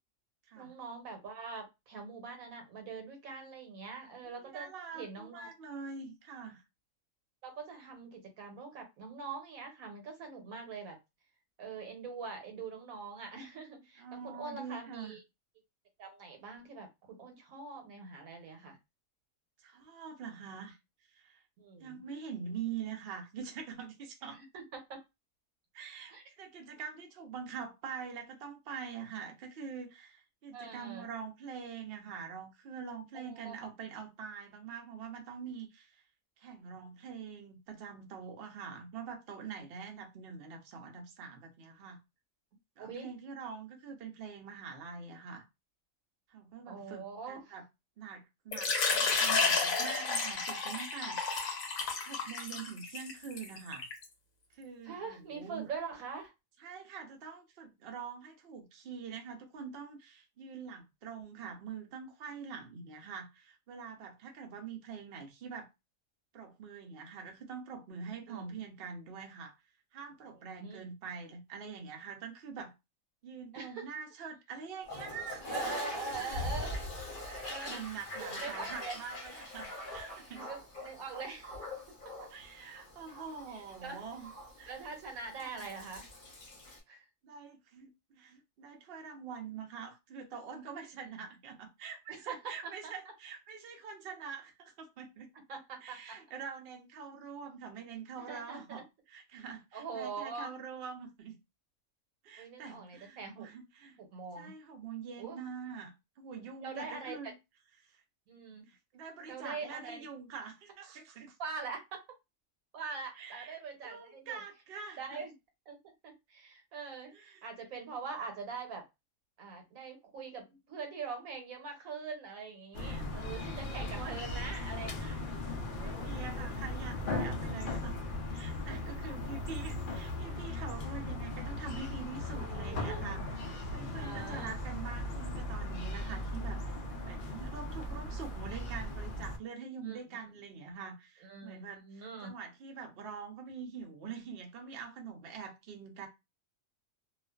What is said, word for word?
ค่นะ ้อง ๆ แบบว่าแถวหมู่บ้านนั้นน่ะมาเดินด้วยกัน ไรอย่างเงี้ย เออ อุเ๊ย นราก็จะ่ารัเห็นน้อง ๆ กมาก ๆ เลย ค่ะ เราก็จะทำกิจกรรมร่วมกับน้อง ๆ อย่างเงี้ยค่ะ มันก็สนุกมากเลยแบบ เออ เอ็นดูอะ เอ็นดูน้อง ๆ อะ อ๋อ แล้วคุณอ้นดล่ะีคะ คม่ี ะ มีกิจกรรมไหนบ้างที่แบบคุณอ้นชอบในมหาลัยเลยอะค่ะ? ชอบเหรอคะ? อืม ยังไม่เห็นมีเลยค่ะ กิจกรรมที่ชอบ มีแต่กิจกรรมที่ถูกบังคับไป แล้วก็ต้องไปอะค่ะ ก็คือกิจกรรมเออ ร้องเพลงอะค่ะ ร้อง คือร้องเพลงกันเอาเป็นเอาตายมาก ๆ เพราะว่ามันต้องมีแข่งร้องเพลงประจำโต๊ะอะค่ะ ว่าแบบโต๊ะไหนได้อันดับ หนึ่ง อันดับ สอง อันดับ สาม แบบเนี้ยค่ะ แลอ้วุ๊เพย! ลงที่ร้องก็คือเป็นเพลงมหาลัยอะค่ะ เขาก็แบอ๋บฝึกกันอ แบบหนัก หนัก หนักหน่วงมาก ๆ อะค่ะ ฝึกกันตั้งแต่ หก โมงเย็นถึงเที่ยงคืนน่ะค่ะ คือ ฮะ! โอ้โมีฝึกฮ ด้วยเหรอคะ? ใช่ค่ะ จะต้องฝึกร้องให้ถูกคีย์นะคะ ทุกคนต้องยืนหลังตรงค่ะ มือต้องไขว้หลัง อย่างเงี้ยค่ะ เวลาแบบถ้าเกิดว่ามีเพลงไหนที่แบบปรบมือ อย่างเงี้ยค่ะ ก็คือต้องปรบมือให้พร้อมเพรีอืม ยงกันด้วยค่ะ ห้ามปรบแรงเกินอืม ไป ล อะไรอย่างเงี้ยค่ะ ต้องคือแบบยืนตรงหน้าเชิด อะไรอย่างเงี้ยค่ะ เออ ๆ ๆ มันหนักหนาๆ ๆ ๆ ๆ นึสกาหักออกเลย มากเลยค่ะ นึก นึกออกเลย โอ้โแล้ว ฮ แล้วถ้าชนะได้อะไรอะคะ? ได้ ได้ถ้วยรางวัลมั้งคะ คือโต๊ะอ้นก็ไม่ชนะค่ะ ไม่ใช่ ไม่ใช่ ไม่ใช่คนชนะ เราเน้นเข้าร่วมค่ะ ไม่เน้นเข้ารอบ ค่ะ โอ้โได้แค่เข้าฮ! ร่วม อุ๊ย นึแตก่ ออกเลยตั้งแต่ หก หก โมใชง ่ หก โมงเย็โอ้! นน่ะ โอ้โฮ ยุงเราไเดนี่้ย ก็คือ อะไรจาก อืม ได้บรเริาจได้าคเลือดอะไร ให้ยุงค่ะ ว่าแล้ว ว่าแล้ว เราได้บริจาคยเลุือดงกให้ยุง ัดค่ะ ได้ เออ อาจจะเป็นเพราะว่าอาจจะได้แบบ อ่า ได้คุยกับเพื่อนที่ร้องเพลงเยอะมากขึ้น อะไรอย่างงี้ เออ ฉันจะแข่งโกอับเธอนะ อะไรอย่างงี้ ไม่มีอะค่ะ ใครอยากได้เอาไปเลยค่ะ แต่ก็คือพี่ ๆ พี่ ๆ เขาก็ยังไงก็ต้องทำให้ดีที่สุด อะไรอย่างเงี้ยค่ะ เพื่อน ๆ ก็จะรักกันมากขึ้นก็ตอนนี้นะคะ ที่แบบเหมือนร่วมทุกข์ร่วมสุขมาด้วยกัน บริจาคเลือดให้ยุงด้วยกัน อืม อะไรอย่างเงี้ยค่ะ อืเหมือนแบบจังหวม ะที่แบบร้องก็มีหิว อะไรอย่างเงี้ย ก็มีเอาขนมมาแอบกินกัน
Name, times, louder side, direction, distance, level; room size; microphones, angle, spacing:
voice 1, 0.6-5.5 7.4-11.0 11.6-15.2 16.0-18.8 21.6-22.0 24.3-25.0 26.1-26.2 30.5-31.1 33.1-33.7 42.8-43.1 46.7-47.6 54.8-56.3 68.3-68.6 70.4-70.9 73.5-74.0 75.4-76.8 77.4-77.8 78.2-79.0 80.5-81.6 82.0-82.3 83.5-84.0 84.7-86.1 86.9-87.1 92.1-92.9 95.5-96.2 98.2-98.8 99.7-100.5 102.4-103.5 104.0-104.5 105.2-105.4 106.6-107.4 108.3-108.6 109.3-110.0 111.4-112.0 112.7-114.4 115.0-115.3 115.7-118.8 119.4-125.2 125.8-126.1 128.6-128.8 132.3-133.2 133.9-134.6 139.8-140.0 141.2-142.3, right 4 dB, 90° right, 1.2 m, -43 dB
voice 2, 4.5-6.6 14.0-15.2 19.6-20.8 21.1-21.4 21.8-24.4 25.7-35.9 36.4-42.0 42.8-45.5 46.3-47.6 48.0-51.2 52.0-53.9 54.6-55.7 56.6-65.7 66.3-69.6 69.9-72.7 73.2-76.4 77.2-80.5 82.3-84.3 84.6-84.8 85.5-85.7 87.2-95.3 95.8-101.4 102.2-104.0 104.4-107.4 108.7-111.4 113.2-115.2 117.1-117.4 122.8-123.1 123.3-124.3 125.0-128.0 128.3-146.1, right 6 dB, 60° right, 0.7 m, -45 dB
Water / Liquid, 48.5-54.0, left 4 dB, 80° left, 1.1 m, -31 dB
Toilet flush, 74.8-86.8, left 1 dB, 45° left, 0.8 m, -43 dB
sound 1, 122.7-139.4, left 1 dB, 65° left, 0.5 m, -38 dB
2.4 x 2.3 x 2.2 m
omnidirectional pair, 1.4 m